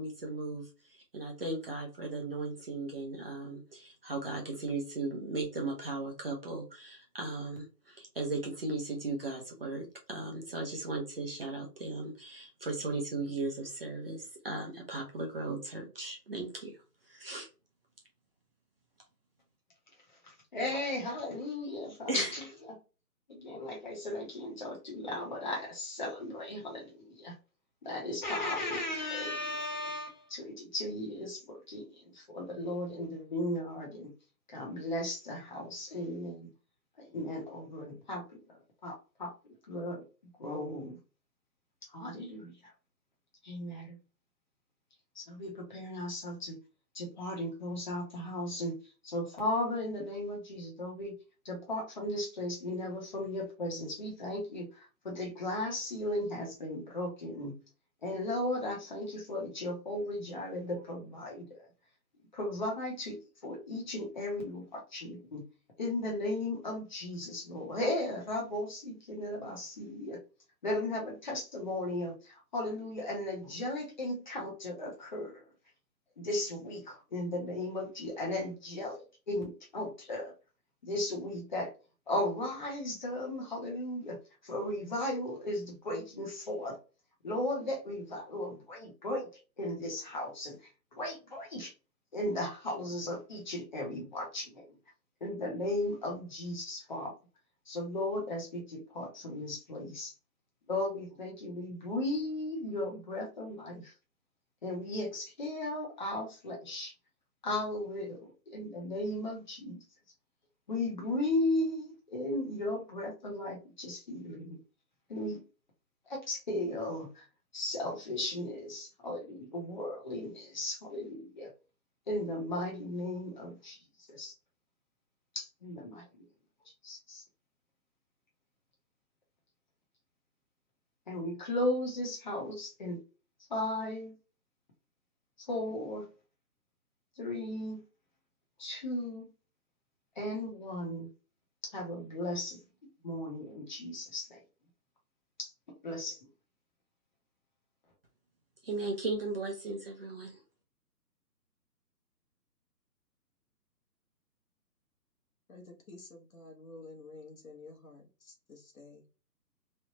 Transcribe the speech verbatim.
me to move. And I thank God for the anointing and um, how God continues to make them a power couple um, as they continue to do God's work. Um, so I just wanted to shout out them for twenty-two years of service um, at Poplar Grove Church. Thank you. Hey, hallelujah. Hallelujah. Again, like I said, I can't talk too loud, but I celebrate. Hallelujah. That is powerful. twenty-two years working for the Lord in the vineyard, and God bless the house. Amen. Amen. Over in Poplar, Pop, Poplar Grove. Hallelujah. Amen. So we're preparing ourselves to depart and close out the house. And so, Father, in the name of Jesus, though we depart from this place, we never from your presence. We thank you for the glass ceiling has been broken. And Lord, I thank you for Jehovah Jireh, the provider. Provide to, for each and every watchman in the name of Jesus, Lord. Let them have a testimony of, hallelujah, an angelic encounter occur this week in the name of Jesus. An angelic encounter this week that arise them, hallelujah, for revival is breaking forth. Lord, let revival break, break in this house and break, break in the houses of each and every watchman in the name of Jesus, Father. So, Lord, as we depart from this place, Lord, we thank you. We breathe your breath of life and we exhale our flesh, our will, in the name of Jesus. We breathe in your breath of life, which is healing, and we exhale selfishness, hallelujah, worldliness, hallelujah, in the mighty name of Jesus. In the mighty name of Jesus. And we close this house in five, four, three, two, and one. Have a blessed morning in Jesus' name. Blessing. Amen. Kingdom blessings, everyone. Pray the peace of God rule and reigns in your hearts this day.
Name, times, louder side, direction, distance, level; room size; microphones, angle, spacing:
voice 1, 0.0-16.8 17.0-17.5 22.1-22.3 148.6-150.4, right 2 dB, 35° right, 0.9 m, -37 dB
voice 2, 20.2-22.7 23.3-27.3 27.8-34.1 34.5-36.5 37.0-38.6 38.8-39.3 39.7-40.0 40.4-41.0 41.9-42.5 43.4-44.0 45.1-46.6 46.9-48.8 49.0-51.2 51.4-54.7 55.0-57.6 58.0-61.7 62.3-65.4 65.8-70.2 70.6-75.4 76.2-80.3 80.8-81.7 82.1-86.8 87.2-89.3 89.6-90.6 90.9-91.7 92.1-94.7 95.2-97.1 97.7-100.1 100.7-103.9 104.6-106.9 107.4-109.8 110.7-114.6 115.1-115.4 116.1-117.2 117.5-121.5 122.1-123.8 124.1-124.3 125.3-126.0 126.8-127.2 131.1-133.0 133.5-134.1 135.5-136.1 137.2-137.8 138.6-139.3 140.2-141.1 141.7-142.6 143.0-144.4 145.4-145.5 145.8-146.2, left 1 dB, 25° left, 1.1 m, -36 dB
voice 3, 155.5-159.1, left 3 dB, 55° left, 1.1 m, -51 dB
3.2 x 2.5 x 3.0 m
hypercardioid pair, 165°, 50 cm